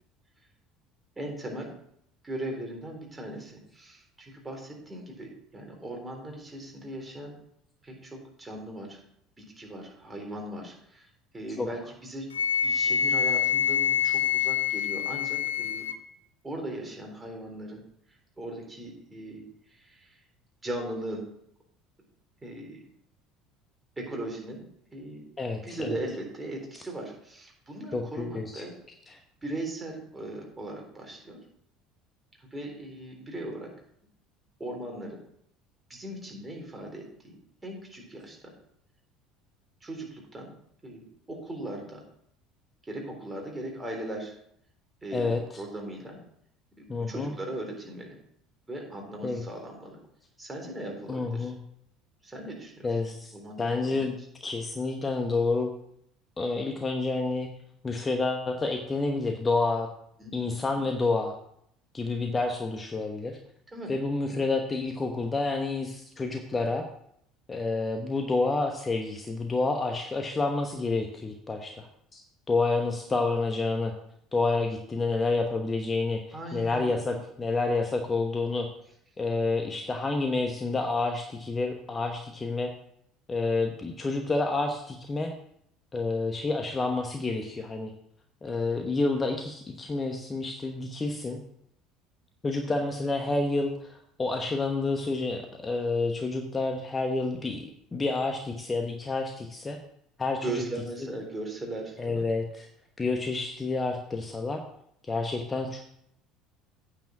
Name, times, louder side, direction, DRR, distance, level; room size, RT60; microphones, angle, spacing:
voice 1, 1.2-1.7 2.2-7.3 7.8-9.0 9.4-11.1 11.3-12.3 12.5-15.8 16.4-17.8 18.4-19.4 19.7-20.2 20.6-21.2 22.4-22.8 24.0-24.6 24.9-25.2 25.6-28.7 29.4-31.4 32.5-33.7 34.6-35.2 35.9-37.0 37.6-38.4 39.8-40.5 40.8-42.0 42.8-44.3 45.0-46.2 46.8-48.2 48.7-50.0 50.4-51.5 52.2-52.9 53.3-54.1 60.2-60.6 63.7-63.9 64.3-64.5 76.3-77.2 100.4-102.2, right 1 dB, 15° right, 1 dB, 3.7 m, -38 dB
Wind instrument woodwind instrument, 12.3-16.0, left 8 dB, 85° left, 0.5 m, -26 dB
voice 2, 25.4-25.9 27.9-28.6 29.1-29.2 45.1-45.6 46.9-47.3 49.2-49.4 51.1-51.6 52.8-53.3 53.6-55.7 56.4-57.5 57.8-59.9 60.3-61.4 61.9-63.4 63.9-66.9 67.5-71.9 72.1-73.9 74.3-76.2 76.5-78.7 79.2-82.7 83.3-85.3 85.9-87.9 88.4-91.4 92.4-99.8 100.2-100.6 102.0-102.7 103.0-104.6 105.0-105.9, left 3 dB, 25° left, 4 dB, 1.1 m, -29 dB
9.2 x 5.1 x 7.0 m, 0.70 s
figure-of-eight pair, 65°, 0 cm